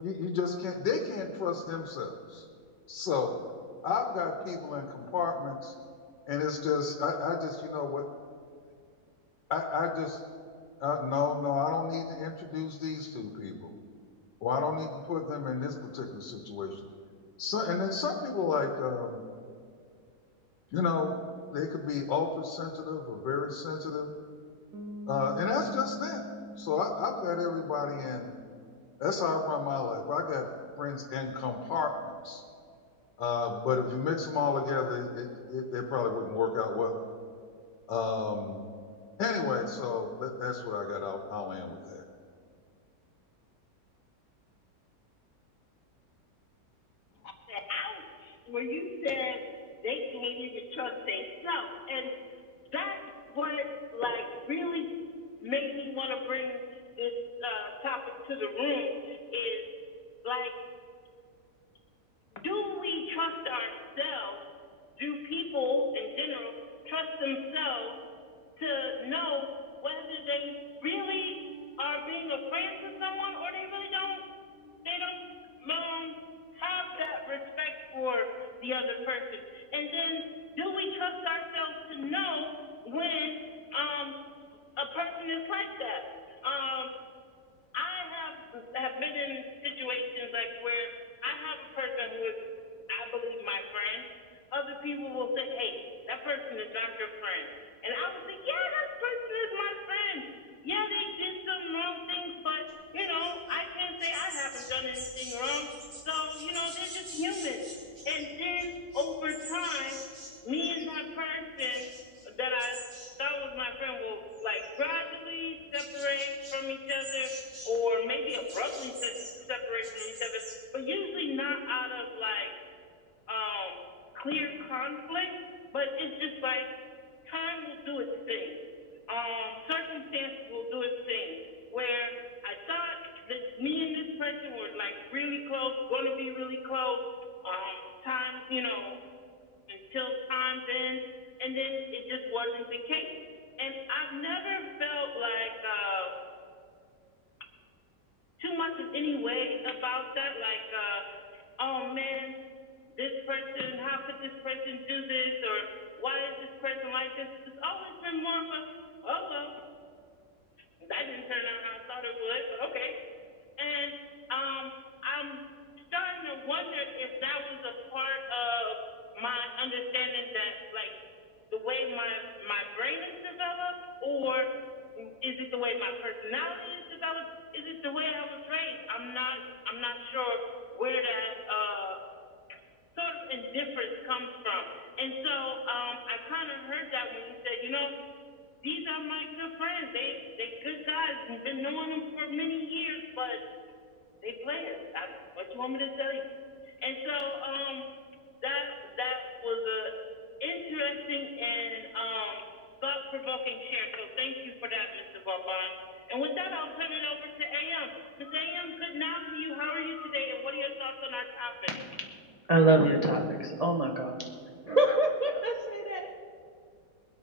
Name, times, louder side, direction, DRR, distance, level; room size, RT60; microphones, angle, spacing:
voice 1, 0.0-2.4 2.9-3.3 3.8-5.7 6.3-8.0 9.5-10.2 10.8-13.7 14.4-16.8 17.4-19.2 20.7-21.1 21.5-24.1 25.1-26.2 26.6-28.3 29.0-30.5 30.8-32.4 33.2-37.0 37.9-38.6 39.2-42.0, left 5 dB, 85° left, 5 dB, 1.6 m, -31 dB
Bass guitar, 24.7-28.4, equal, 70° right, 2.5 m, -44 dB
voice 2, 47.5-49.4 49.8-52.1 52.7-53.0 53.3-53.6 53.9-54.8 55.4-56.6 57.0-57.1 57.4-58.0 58.2-59.6 60.2-60.5 62.4-64.4 65.0-66.5 66.8-67.9 68.6-69.5 69.8-70.5 70.8-71.4 71.8-74.2 74.8-75.2 75.6-76.1 76.5-80.2 80.6-82.5 82.8-83.4 83.7-84.2 84.8-86.0 86.4-86.9 87.7-90.9 91.2-92.5 92.9-94.0 94.5-95.7 96.1-97.5 97.8-100.2 100.6-102.6 102.9-105.7 106.0-107.7 108.0-110.0 110.4-111.9 112.2-112.8 113.2-117.3 117.6-119.1 119.5-120.4 120.7-122.5 123.3-123.8 124.1-125.3 125.7-126.7 127.3-128.6 129.1-131.4 131.7-132.1 132.4-133.0 133.3-137.0 137.4-138.9 139.7-141.0 141.4-143.1 143.6-146.1 148.4-151.0 151.3-152.4 153.0-155.6 156.0-157.3 157.6-158.6 159.0-159.5 160.8-162.9 163.6-163.9 164.3-164.7 165.0-165.4 165.9-168.8 169.1-170.9 171.5-173.7 174.0-174.5 175.0-177.2 177.5-179.4 179.6-180.4 180.7-182.0 182.5-182.6 183.0-187.9 188.6-193.4 194.2-196.2 196.7-197.8 198.4-199.9 200.4-202.4 202.8-207.9 208.2-211.7, left 4 dB, 55° left, 4 dB, 1.6 m, -34 dB
sound 1, 70.0-76.4, right 5 dB, 5° right, 2.7 m, -51 dB
sound 2, 102.7-103.6 103.8-111.0 111.2-112.3 112.6-113.1 113.4-114.0 114.3-114.9 115.5-116.6 116.9-117.8 118.3-120.5, right 1 dB, 50° right, 3.2 m, -46 dB
voice 3, 212.5-214.2 214.7-216.1, right 2 dB, 30° right, 1 dB, 0.7 m, -25 dB
21.0 x 8.5 x 5.6 m, 2.2 s
omnidirectional pair, 1.8 m